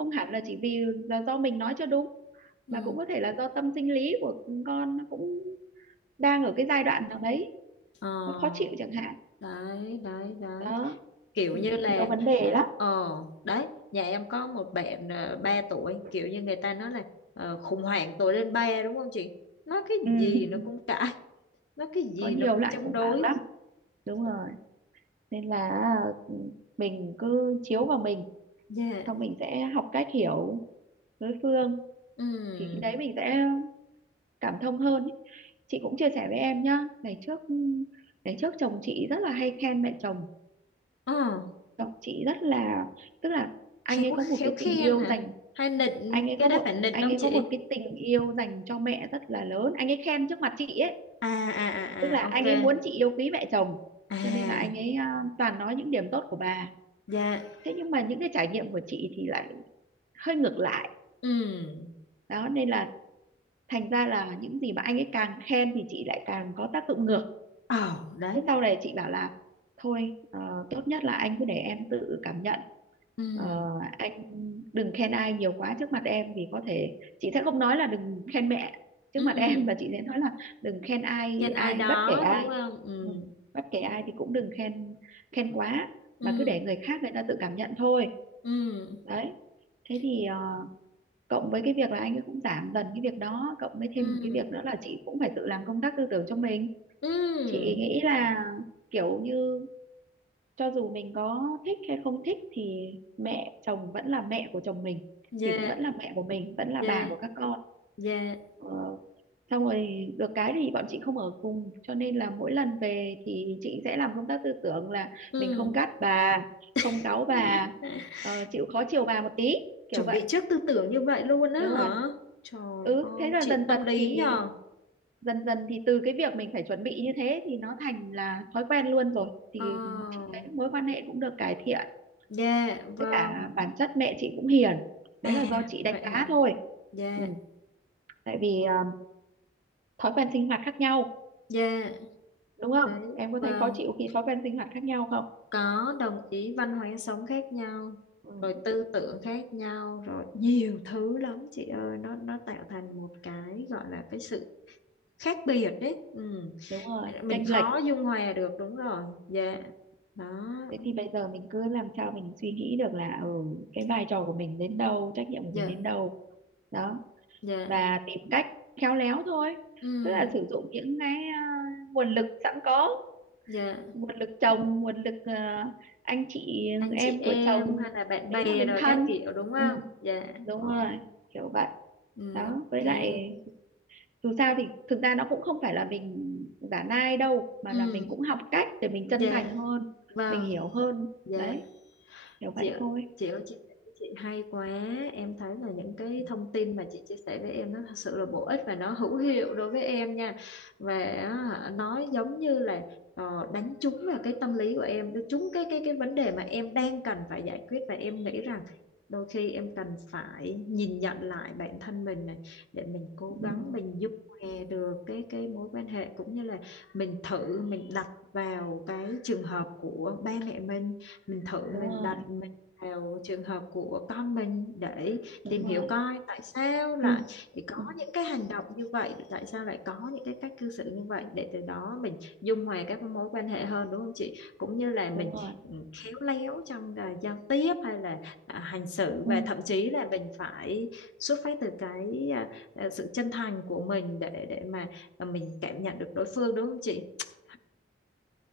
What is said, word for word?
không hẳn là chỉ vì là do mình nói cho đúng, mà cũng Ừm. có thể là do tâm sinh lý của con nó cũng đang ở cái giai đoạn nào đấy, Ờ. nó khó chịu chẳng hạn. Đấy, đấy, đấy, Đó, kiểu thì như cũng có là vấn đề lắm. ờ, đấy, nhà em có một bạn, ờ, ba tuổi, kiểu như người ta nói là, ờ, khủng hoảng tuổi lên ba, đúng không chị? Nói cái gì nó Ừm. cũng cãi, nói cái Có gì nó nhiều cũng loại chống khủng hoảng đối. lắm. Đúng rồi. Nên là á, mình cứ chiếu vào mình, Yeah. xong mình sẽ học cách hiểu đối phương, thì khi đấy Ừm. mình sẽ cảm thông hơn ấy. Chị cũng chia sẻ với em nhá, ngày trước ngày trước chồng chị rất là hay khen mẹ chồng. Ờ. Chồng chị rất là, tức là anh ấy Khéo có một khéo cái tình khen yêu hả? dành Hay anh nịnh, ấy có cái đó một phải nịnh anh không ấy có một chị? cái tình yêu dành cho mẹ rất là lớn, anh ấy khen trước mặt chị ấy. À, à, Tức à, là à, anh ấy muốn OK. chị yêu quý mẹ chồng, cho nên là anh À. ấy à, toàn nói những điểm tốt của bà. Dạ. Thế nhưng mà những cái trải nghiệm của chị thì lại hơi ngược lại. Ừm. Đó, nên là thành ra là những gì mà anh ấy càng khen thì chị lại càng có tác dụng ngược. Ờ, đấy. Thế sau này chị bảo là thôi, ờ, tốt nhất là anh cứ để em tự cảm nhận, ờ, Ừm. anh đừng khen ai nhiều quá trước mặt em, vì có thể chị sẽ không nói là đừng khen mẹ trước Ừm, mặt em, mà ừm. chị sẽ nói là đừng khen ai Khen ai ai bất kể đó, ai. đúng không? Ừ, Ừm. bất kể ai thì cũng đừng khen khen quá, mà cứ để Ừm. người khác người ta tự cảm nhận thôi. Ừm. Đấy, thế thì ờ, cộng với cái việc là anh ấy cũng giảm dần cái việc đó, cộng với thêm một cái việc Ừm. nữa là chị cũng phải tự làm công tác tư tưởng cho mình. Chị Ừm. nghĩ là kiểu như cho dù mình có thích hay không thích thì mẹ chồng vẫn là mẹ của chồng mình, thì cũng vẫn Dạ. là mẹ của mình, vẫn là bà Dạ. của các con. Dạ. Ờ, xong rồi được cái thì bọn chị không ở cùng, cho nên là mỗi lần về thì chị sẽ làm công tác tư tưởng là mình không Ừm. gắt bà, không cáu bà, ờ, chịu khó chiều bà một tí, kiểu Chuẩn vậy. bị trước tư tưởng như vậy luôn á Đúng rồi. hả? Trời Ừ, thế ơi, là chị dần dần tâm lý thì nhờ. dần dần thì từ cái việc mình phải chuẩn bị như thế thì nó thành là thói quen luôn rồi, Ờ. thì chị thấy mối quan hệ cũng được cải thiện. Dạ, Với cả vâng. bản chất mẹ chị cũng hiền, đấy là do À, chị đánh vậy giá hả? thôi. Ừ. Dạ. Tại vì ờ, thói quen sinh hoạt khác nhau, Dạ. đúng không? Đấy, Em có thấy khó vâng. chịu khi thói quen sinh hoạt khác nhau không? Có, đồng ý, văn hóa sống khác nhau, Ừ. rồi tư tưởng khác nhau, rồi nhiều thứ lắm chị ơi, nó nó tạo thành một cái gọi là cái sự khác biệt đấy. Ừ. Đúng rồi, Mình chênh lệch. khó dung hòa được, đúng rồi. Dạ. Đó. Thế thì bây giờ mình cứ làm sao mình suy nghĩ được là ừ, cái vai trò của mình đến đâu, trách nhiệm của mình Dạ. đến đâu. Đó, Dạ. và tìm cách khéo léo thôi, tức là Ừ. sử dụng những cái uh, nguồn lực sẵn có, Dạ. nguồn lực chồng, nguồn lực uh, anh chị Anh chị em của em chồng, hay là bạn nếu mà bè mình rồi các thân. kiểu, đúng Ừ, không? Dạ. đúng rồi, kiểu vậy. Ừ, Đó, với OK. lại dù sao thì thực ra nó cũng không phải là mình giả nai đâu, mà là mình Ừ. cũng học cách để mình chân Dạ. thành hơn, mình Vâng. hiểu hơn. Dạ. Đấy, kiểu vậy Chị thôi. chị ơi, chia sẻ với chị hay quá. Em thấy là những cái thông tin mà chị chia sẻ với em nó thật sự là bổ ích và nó hữu hiệu đối với em nha. Và á, nói giống như là ờ, đánh trúng vào cái tâm lý của em, đánh trúng cái cái cái vấn đề mà em đang cần phải giải quyết. Và em nghĩ rằng đôi khi em cần phải nhìn nhận lại bản thân mình này, để mình cố Ừ. gắng mình dung hòa được cái cái mối quan hệ, cũng như là mình thử mình đặt vào cái trường hợp của ba mẹ mình mình thử Đúng mình rồi, đặt mình vào trường hợp của con mình, để tìm đúng hiểu rồi. coi tại sao Ừ. lại thì có Ừ. những cái hành động như vậy, tại sao lại có những cái cách cư xử như vậy, để từ đó mình dung hòa các mối quan hệ hơn, đúng không chị? Cũng như là mình Đúng rồi. khéo léo trong uh, giao tiếp hay là uh, hành xử, Ừ. và thậm chí là mình phải xuất phát từ cái uh, uh, sự chân thành của mình, để để mà uh, mình cảm nhận được đối phương, đúng không chị?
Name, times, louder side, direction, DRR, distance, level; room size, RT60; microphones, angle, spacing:
voice 1, 0.0-2.1 2.7-5.6 6.2-7.5 8.3-9.2 10.6-11.0 11.5-11.6 12.0-12.7 20.1-20.7 22.2-23.4 24.1-24.6 25.3-28.3 29.1-30.6 31.2-31.8 32.6-33.7 34.4-37.8 38.2-40.3 41.8-43.5 43.9-45.3 46.1-46.6 46.9-47.4 47.7-50.9 52.0-53.8 54.2-56.7 57.7-59.6 60.2-60.8 62.3-62.9 63.7-67.2 68.3-69.3 69.8-72.6 73.4-76.9 77.2-78.7 79.1-82.5 83.0-83.2 83.5-85.9 86.2-88.1 89.1-89.4 89.9-90.7 91.3-96.7 97.5-99.7 100.6-105.0 105.5-107.6 108.6-109.0 109.5-116.5 116.8-117.7 118.2-119.6 119.9-120.2 121.6-121.9 122.8-124.4 125.2-131.9 133.1-134.8 135.2-136.6 137.2-137.4 138.3-138.9 140.0-141.1 142.6-145.2 148.2-148.5 156.7-157.7 160.7-166.1 166.7-167.0 167.7-168.5 168.8-169.6 170.0-173.0 173.9-175.8 176.1-177.8 178.3-179.1 179.6-179.8 180.5-181.0 181.3-181.7 182.3-183.4 183.9-189.8 190.3-191.1 191.4-191.6 192.4-193.1 213.4-213.7 221.7-222.3 225.4-225.9 227.0-227.3 227.8-228.0 235.1-235.5 239.3-239.5, right 3 dB, 45° right, 9 dB, 0.5 m, -29 dB
voice 2, 2.7-3.0 8.0-8.7 9.4-10.7 11.4-12.1 12.5-17.0 17.4-19.3 19.7-21.1 21.8-23.3 28.7-29.1 32.2-32.9 41.1-41.5 43.9-45.2 45.6-47.5 51.2-52.7 54.1-54.7 57.1-57.7 61.2-61.9 67.7-68.5 73.2-73.7 79.2-79.7 81.4-83.3 86.2-86.5 88.4-89.0 94.0-94.4 97.0-97.8 105.3-105.7 106.8-107.1 108.0-108.4 115.3-115.8 116.8-117.0 117.3-118.5 119.9-122.1 122.5-124.5 129.6-130.5 132.3-133.5 135.2-136.3 136.9-137.3 138.6-138.7 141.5-142.1 142.9-143.8 145.5-148.0 148.4-154.4 155.2-159.6 160.2-160.9 165.5-165.7 167.4-167.7 169.8-170.3 173.5-173.9 176.8-179.8 180.0-181.0 182.2-182.5 182.8-183.2 187.7-188.1 189.1-189.5 190.1-190.6 191.3-191.5 192.1-192.3 192.6-192.8 193.2-193.6 194.0-202.8 203.2-208.6 209.1-214.1 214.4-218.1 218.3-222.5 222.8-227.4 227.7-247.6, left 4 dB, 85° left, 6 dB, 0.7 m, -32 dB
13.5 x 10.0 x 2.3 m, 0.91 s
head